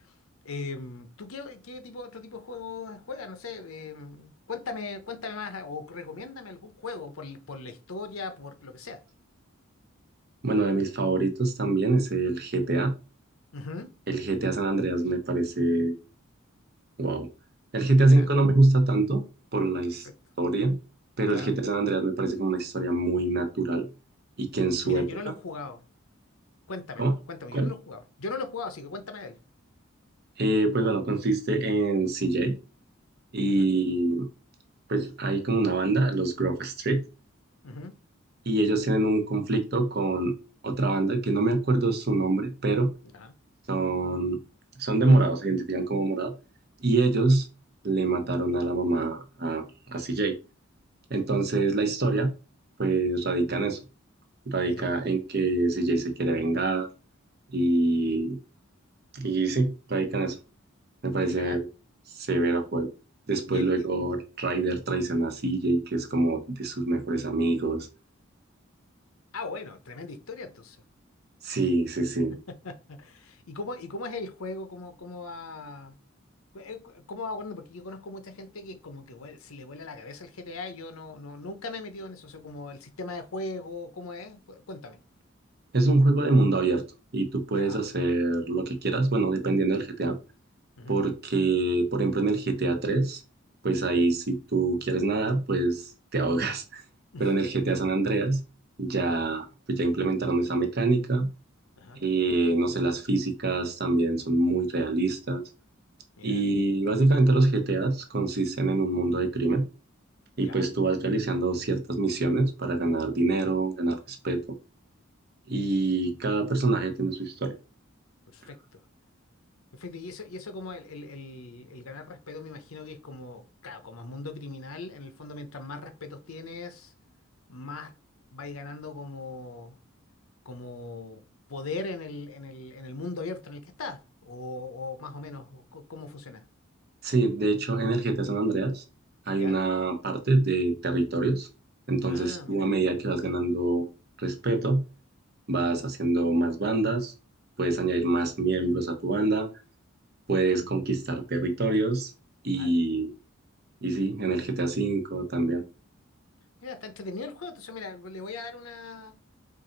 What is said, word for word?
Eh, ¿Tú qué, qué tipo, otro tipo de juegos juegas? No sé, eh, cuéntame, cuéntame más o recomiéndame algún juego por, por la historia, por lo que sea. Bueno, de mis favoritos también es el G T A. Ujú. El G T A San Andreas me parece, wow. El G T A Ya, cinco no me gusta tanto por la perfecto. historia, pero el Ya. G T A San Andreas me parece como una historia muy natural y que en su Mira, yo no lo he época, jugado. Cuéntame, ¿no? cuéntame, yo no lo he ¿Cuál? jugado. Yo no lo he jugado, así que cuéntame de él. Eh, pues bueno, consiste en C J Ujú, y pues hay como una banda, los Grove Street, ujú, y ellos tienen un conflicto con otra banda que no me acuerdo su nombre, pero ya, son, son de morado, se identifican como morado, y ellos le mataron a la mamá a, a C J. Entonces la historia pues radica en eso, ya. radica en que C J se quiere vengar y, y sí, radica en eso. Me Ya. parece severo juego. Después Y, luego Ryder traiciona a C J, que es como de sus mejores amigos. ah, bueno, tremenda historia entonces. Sí, sí, sí. ¿Y cómo, y cómo es el juego? ¿Cómo, cómo va? eh, ¿Cómo va bueno? Porque yo conozco mucha gente que como que vuel- si le vuela la cabeza el G T A, yo no, no, nunca me he metido en eso. O sea, como el sistema de juego, ¿cómo es? Cuéntame. Es un juego de mundo abierto y tú puedes Ya. hacer lo que quieras, bueno, dependiendo del G T A, Ujú. porque, por ejemplo, en el G T A tres, pues ahí si tú quieres nadar, pues te ahogas. Pero en el G T A San Andreas ya, pues ya implementaron esa mecánica. Ajá. Eh, no sé, las físicas también son muy realistas. Mira, Y básicamente los G T As consisten en un mundo de crimen. Y ya. pues tú vas realizando ciertas misiones para ganar dinero, ganar respeto. Y cada personaje tiene su historia. Perfecto. Perfecto. Y eso, y eso como el, el, el- el ganar respeto, me imagino que es como, claro, como mundo criminal, en el fondo mientras más respetos tienes, más vais ganando como, como poder en el, en el, en el mundo abierto en el que estás. O, o más o menos, ¿cómo funciona? Sí, de hecho en el G T A San Andreas hay ¿Ya? una parte de territorios. Entonces Ah, tú a mira. medida que vas ganando respeto, vas haciendo más bandas, puedes añadir más miembros a tu banda, puedes conquistar territorios Ah, y, y sí, en el G T A cinco también. mira, está entretenido el juego. Entonces, mira, le voy a dar una.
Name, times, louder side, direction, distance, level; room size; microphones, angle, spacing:
voice 1, 0.4-9.0 13.5-13.9 17.9-18.3 20.0-20.1 21.2-21.5 24.8-25.8 26.7-29.4 33.5-33.7 37.6-38.0 43.0-43.3 54.6-55.0 61.3-61.6 63.5-63.9 69.3-70.8 72.3-76.0 76.5-85.0 87.5-87.8 90.8-91.0 93.9-94.1 97.1-97.3 97.7-97.8 99.0-99.2 101.8-102.0 106.2-106.5 110.4-110.6 118.3-118.8 119.7-126.9 127.5-127.9 128.3-129.8 130.4-131.2 131.5-136.4 139.4-139.6 142.0-142.7 145.5-145.8 152.5-152.7 156.6-159.2, left 3 dB, 90° left, 0.8 m, -39 dB
voice 2, 10.4-12.9 14.1-15.9 17.0-17.3 17.7-19.2 19.5-20.1 20.4-20.8 21.2-23.9 24.4-25.1 27.0-27.1 27.5-27.7 30.4-32.5 33.3-34.3 34.9-37.0 38.5-40.3 40.6-42.9 43.7-44.4 44.8-46.3 46.8-47.4 47.8-49.6 49.9-50.4 51.1-52.3 52.8-53.8 54.5-56.9 57.5-58.4 59.1-60.4 61.0-61.6 62.1-62.9 63.3-67.9 71.4-72.4 85.7-86.8 87.1-90.2 90.9-93.2 93.6-96.8 97.2-98.4 98.8-101.3 102.0-105.4 106.2-109.6 110.4-114.4 115.5-117.5 137.0-138.8 139.3-141.5 141.9-143.8 144.2-144.8 145.5-147.1 147.6-149.5 150.3-152.1 152.4-153.1 153.8-155.6, right 2 dB, 50° right, 0.9 m, -25 dB
4.7 x 2.6 x 3.9 m
head